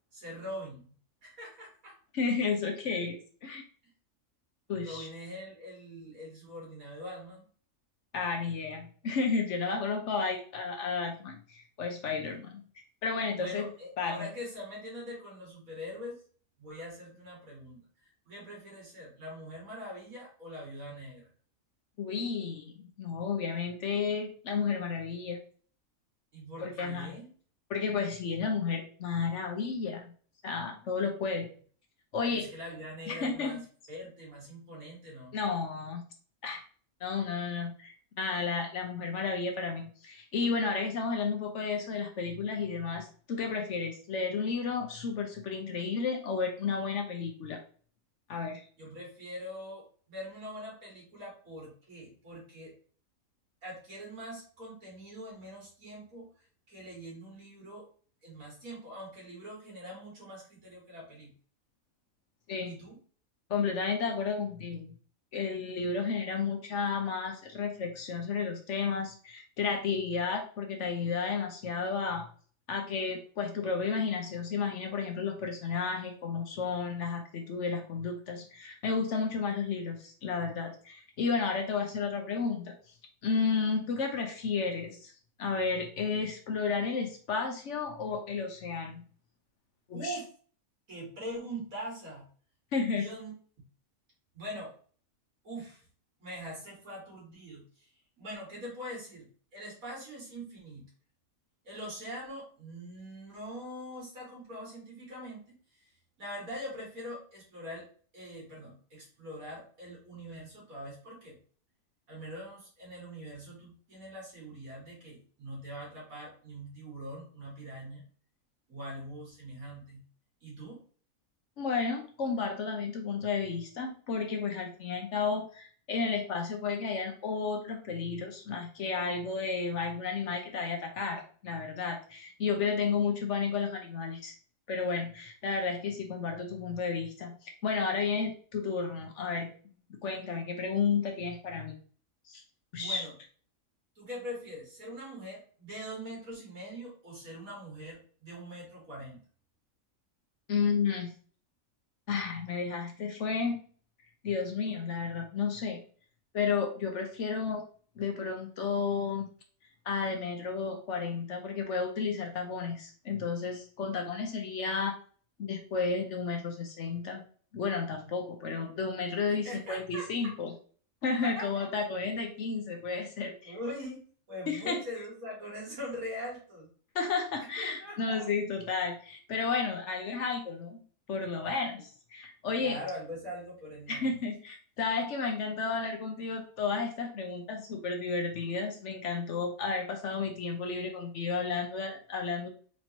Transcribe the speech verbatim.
Ser Robin. ¿Eso qué es? Robin Ush. es el, el, el subordinado de Batman. Ah, ni idea. Yo no me conozco a, Bi- a, a Batman o a Spider-Man. Pero bueno, entonces, Bueno, eh, ahora vale. que estás metiéndote con los superhéroes, voy a hacerte una pregunta. ¿Qué prefieres ser, la Mujer Maravilla o la Viuda Negra? Uy, no, obviamente la Mujer Maravilla. ¿Y por Porque, ajá, qué? porque pues sí, es la Mujer Maravilla. O sea, todo lo puede. Pero es Oye, que la Viuda Negra es más fuerte, más imponente, ¿no? no, no, no, no, no. Nada, la, la Mujer Maravilla para mí. Y bueno, ahora que estamos hablando un poco de eso, de las películas y demás, ¿tú qué prefieres? ¿Leer un libro súper, súper increíble o ver una buena película? A ver. Yo prefiero verme una buena película. ¿Por qué? Porque adquieres más contenido en menos tiempo que leyendo un libro en más tiempo, aunque el libro genera mucho más criterio que la película. ¿Y Sí. tú? Completamente de acuerdo contigo. El libro genera mucha más reflexión sobre los temas, creatividad, porque te ayuda demasiado a, a que pues tu propia imaginación se imagine, por ejemplo, los personajes, cómo son, las actitudes, las conductas. Me gustan mucho más los libros, la verdad. Y bueno, ahora te voy a hacer otra pregunta. Mm, ¿tú qué prefieres? A ver, ¿explorar el espacio o el océano? Ush. ¡Uf! ¡Qué preguntaza! Dios mío. Bueno, uf, me dejaste fue aturdido. Bueno, ¿qué te puedo decir? El espacio es infinito. El océano no está comprobado científicamente. La verdad, yo prefiero explorar, eh, perdón, explorar el universo toda vez porque al menos en el universo tú tienes la seguridad de que no te va a atrapar ni un tiburón, una piraña o algo semejante. ¿Y tú? Bueno, comparto también tu punto de vista, porque pues al fin y al cabo en el espacio puede que hayan otros peligros, más que algo de algún animal que te vaya a atacar, la verdad. Y yo que le tengo mucho pánico a los animales. Pero bueno, la verdad es que sí, comparto tu punto de vista. Bueno, ahora viene tu turno. A ver, cuéntame, ¿qué pregunta tienes para mí? Ush. Bueno, ¿tú qué prefieres? ¿Ser una mujer de dos metros y medio o ser una mujer de un metro cuarenta? Ujú. Ah, me dejaste fue, Dios mío, la verdad, no sé, pero yo prefiero de pronto a de metro cuarenta porque puedo utilizar tacones. Entonces, con tacones sería después de un metro sesenta. Bueno, tampoco, pero de un metro y cincuenta y cinco. Como tacones de quince puede ser. Uy, pues pucha, esos tacones son re altos. No, sí, total. Pero bueno, algo es algo, ¿no? Por lo menos. Oye, Claro, algo es algo, pero es nada. sabes que me ha encantado hablar contigo todas estas preguntas súper divertidas. Me encantó haber pasado mi tiempo libre contigo hablando, hablando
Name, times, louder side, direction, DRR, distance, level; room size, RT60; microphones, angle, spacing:
voice 1, 0.1-0.9 1.2-1.9 4.8-7.4 13.4-16.2 16.6-21.3 26.3-27.3 32.3-33.6 33.9-35.4 48.8-52.7 53.6-56.3 56.7-57.9 58.2-61.3 62.6-63.0 89.9-90.3 90.9-92.2 92.9-93.3 94.3-94.7 95.4-95.8 96.2-97.9 98.2-100.8 101.6-105.9 106.2-107.9 108.1-111.4 112.1-118.0 118.7-120.0 120.4-120.8 142.7-143.1 144.0-149.2 169.3-170.1 171.2-171.7 173.4-174.0 174.3-176.7 177.4-178.3 182.6-184.2, equal, 80° right, -3 dB, 2.4 m, -43 dB
voice 2, 2.1-3.2 3.4-3.6 4.7-5.1 8.1-12.6 13.0-13.7 14.0-14.3 22.0-25.4 26.6-27.2 27.7-30.1 30.4-31.5 32.1-32.5 33.1-33.6 35.3-36.0 36.4-36.6 37.0-47.6 48.3-48.6 62.5-62.8 63.5-64.9 65.3-72.3 72.7-82.7 83.2-85.1 85.4-89.0 89.9-90.2 92.7-93.1 121.6-134.4 134.7-139.5 140.0-141.7 142.3-142.4 142.7-143.0 150.5-151.1 152.1-153.6 154.2-155.8 156.3-157.6 158.0-159.3 159.9-164.9 165.4-167.2 167.5-170.5 171.0-173.5 174.5-174.8 176.9-180.8 181.1-182.8 183.9-192.5, left 5 dB, 60° left, 4 dB, 1.0 m, -32 dB
4.3 x 3.0 x 2.8 m, 0.44 s
omnidirectional pair, 1.5 m